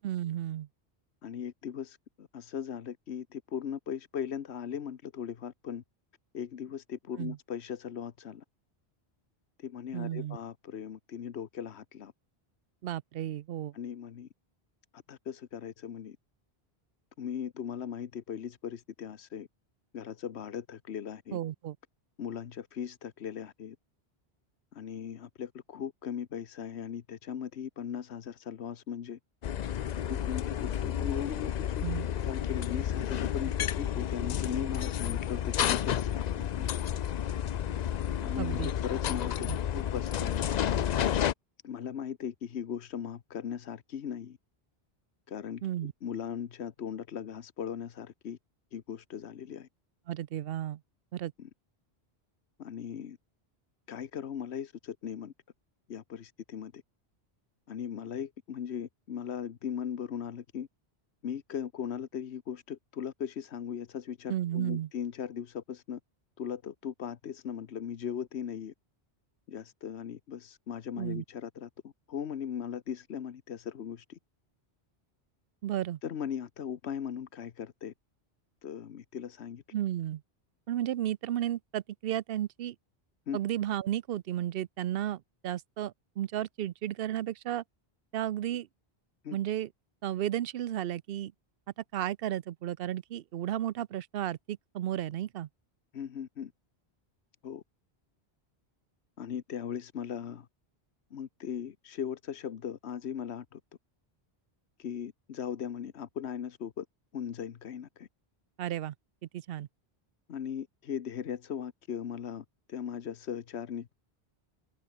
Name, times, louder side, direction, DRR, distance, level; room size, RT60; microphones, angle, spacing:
voice 1, 0.0-0.7 7.2-7.4 9.9-10.4 12.8-13.7 21.3-21.8 31.8-32.1 38.4-38.7 39.5-39.6 45.6-45.9 50.1-50.8 51.1-51.3 64.3-64.9 71.0-71.2 75.6-76.0 79.7-80.2 80.7-82.8 83.3-87.6 88.1-88.7 89.3-89.7 90.0-91.3 91.8-95.5 108.6-108.9 109.3-109.7, right 12 dB, 65° right, 0.7 m, -33 dB
voice 2, 1.2-5.8 6.3-8.4 9.6-12.1 13.7-14.3 14.9-16.2 17.2-19.5 19.9-21.4 22.2-23.8 24.7-29.2 30.0-31.8 32.2-36.7 38.2-40.4 41.6-44.4 45.3-45.6 46.0-48.4 48.7-49.7 51.4-51.5 52.6-53.2 53.9-55.3 55.9-56.8 57.7-60.7 61.2-66.0 66.4-68.7 69.5-74.2 76.0-77.9 78.6-79.6 83.3-83.4 89.2-89.4 95.9-96.5 97.4-97.6 99.2-100.5 101.1-103.6 104.8-106.9 107.1-108.1 110.3-113.9, left 8 dB, 85° left, 1.2 m, -38 dB
sound 1, 29.4-41.3, left 10 dB, 55° left, 0.5 m, -31 dB
open air
omnidirectional pair, 1.1 m